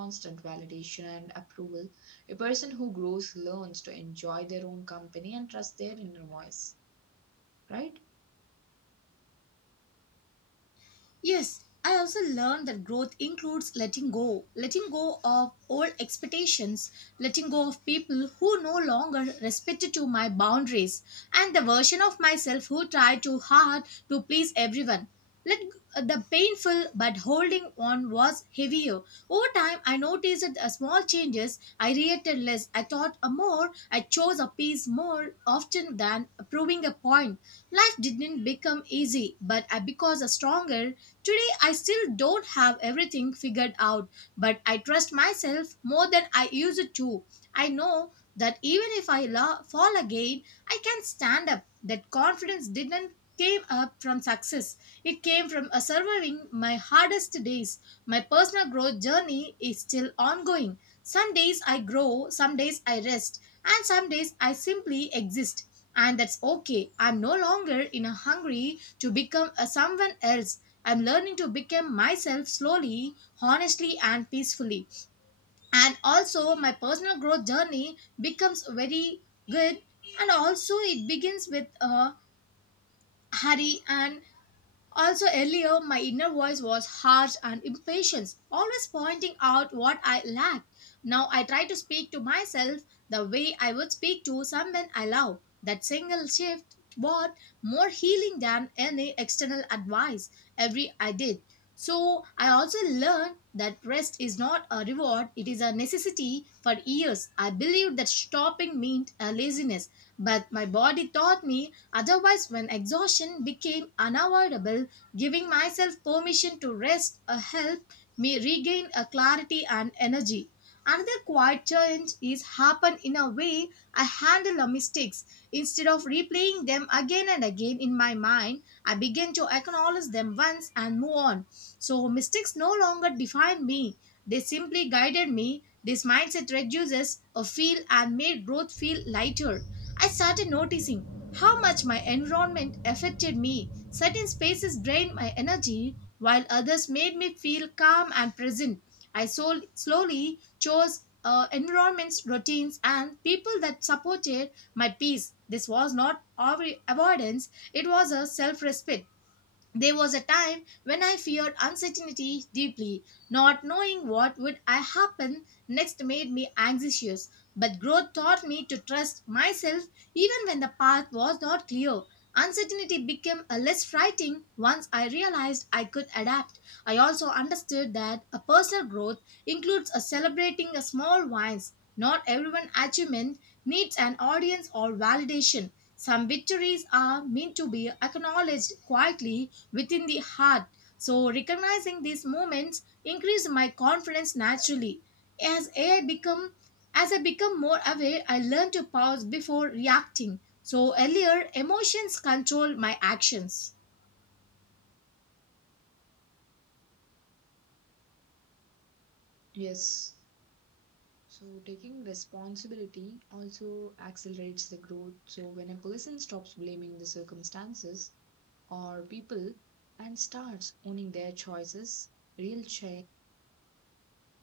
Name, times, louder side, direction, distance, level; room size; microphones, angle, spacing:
voice 1, 0.0-6.7 7.7-8.0 209.5-210.1 211.3-218.1 218.7-219.5 220.0-222.1 222.4-223.0, right 6 dB, 75° right, 0.5 m, -39 dB
voice 2, 11.2-11.6 11.8-25.1 25.5-36.3 36.5-40.9 41.2-47.2 47.5-48.1 48.4-50.4 50.7-53.1 53.4-54.7 55.0-57.7 58.1-60.8 61.1-63.3 63.6-65.5 65.9-70.5 70.8-73.1 73.4-75.0 75.7-79.2 79.5-82.1 83.3-84.2 85.0-90.6 91.0-92.8 93.1-95.4 95.6-96.6 97.0-97.3 97.6-100.3 100.6-101.4 101.8-109.9 110.2-114.9 115.1-117.8 118.2-120.4 120.9-123.7 123.9-125.1 125.5-128.6 128.8-133.9 134.3-141.1 141.3-143.6 143.9-145.9 146.2-148.8 149.1-151.0 151.2-154.5 154.8-159.0 159.7-160.6 160.9-163.0 163.3-165.4 165.7-167.2 167.6-169.9 170.2-172.0 172.3-179.2 179.5-181.7 182.0-183.4 183.7-185.7 186.0-190.7 191.0-192.8 193.0-195.0 195.4-196.5 196.9-200.4 200.7-203.7, left 5 dB, 40° left, 0.4 m, -27 dB
sound 1, 138.7-146.1, right 1 dB, 65° left, 1.3 m, -41 dB
2.5 x 2.4 x 2.7 m
head